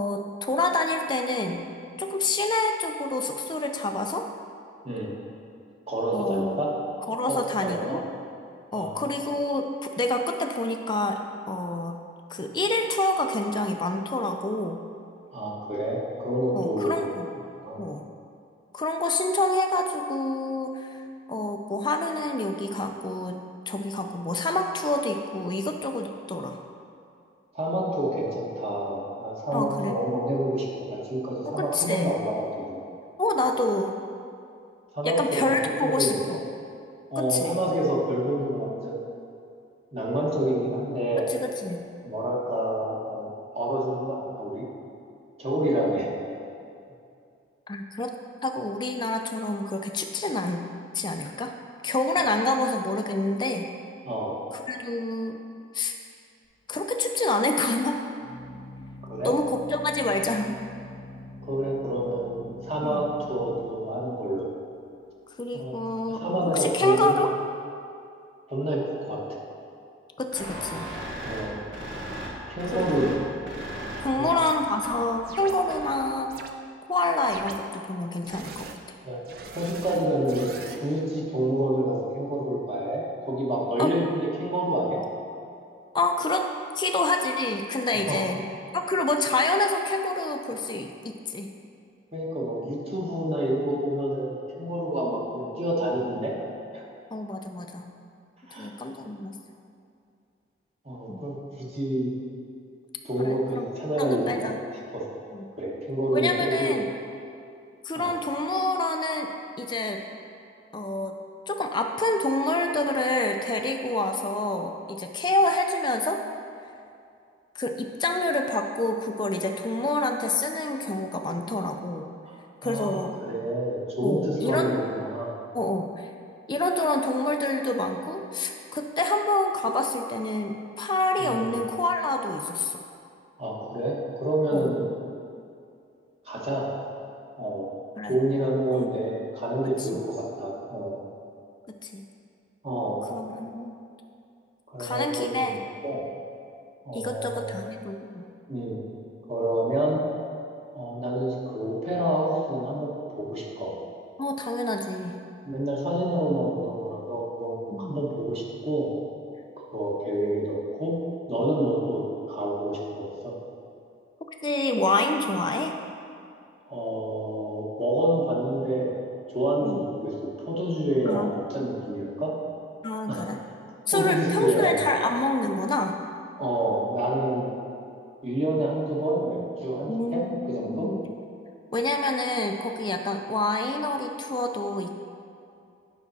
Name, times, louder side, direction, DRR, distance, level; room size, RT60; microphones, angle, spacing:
voice 1, 0.0-1.7 2.0-4.3 6.1-6.6 7.1-8.0 8.7-12.0 12.3-14.8 16.5-17.3 17.8-18.0 18.7-21.0 21.3-26.6 29.5-30.0 31.5-32.1 33.2-34.0 35.0-36.4 37.2-37.6 41.2-41.9 47.7-48.1 48.4-50.7 50.9-51.5 51.8-53.7 54.5-55.4 55.7-55.9 56.7-58.0 59.2-60.6 62.8-63.0 65.4-67.3 70.2-70.9 72.7-73.1 74.0-76.4 76.9-78.7 83.8-83.9 85.9-88.4 88.7-91.5 97.1-97.9 98.6-99.4 101.1-101.3 103.2-103.7 104.0-104.6 105.3-105.5 106.1-106.9 107.8-109.3 109.6-110.0 110.7-111.1 111.5-116.2 117.5-122.1 122.6-123.2 124.0-124.8 125.5-126.1 126.5-132.8 134.5-134.7 138.0-138.2 138.7-138.9 139.9-140.0 141.7-142.0 143.1-143.8 144.8-145.6 146.9-148.3 154.2-155.2 157.7-157.9 164.4-165.7 169.6-169.8 171.1-171.4 172.8-173.4 173.9-176.0 179.9-181.0 181.7-185.0, left 2 dB, 25° left, 5 dB, 0.4 m, -27 dB
voice 2, 5.9-6.7 7.3-8.0 8.7-9.0 15.3-17.1 17.6-17.8 27.5-32.8 34.9-36.2 37.1-39.0 39.9-41.3 42.0-44.6 45.4-46.1 54.0-54.3 59.1-59.3 61.5-64.5 65.5-65.7 66.1-67.3 68.5-69.2 71.2-71.6 72.5-73.1 74.2-74.3 79.0-79.2 79.5-85.0 87.9-88.3 92.1-96.3 96.7-96.8 98.5-98.7 100.8-102.1 103.0-104.5 104.9-105.0 105.6-106.7 107.9-108.1 122.3-122.4 122.6-125.3 131.2-131.5 133.4-134.9 136.2-136.7 137.4-137.7 138.0-141.0 142.6-143.0 144.7-145.6 145.8-146.0 146.8-147.6 148.5-148.8 149.3-150.0 150.7-153.8 155.4-158.9 159.6-161.0 161.3-163.3 166.7-168.9 169.3-172.3 173.1-173.3 173.9-174.8 176.4-177.5 178.2-180.9, right 1 dB, 35° right, -4 dB, 1.2 m, -28 dB
Organ, 56.4-66.9, left 1 dB, 80° left, 0.7 m, -45 dB
sound 1, 70.3-76.0, equal, 75° right, 1.8 m, -37 dB
sound 2, 74.2-74.6 75.2-75.6 76.3-76.5 77.2-77.6 78.2-78.8 79.2-80.8, right 4 dB, 50° right, 0.5 m, -41 dB
9.4 x 5.8 x 4.0 m, 2.5 s
head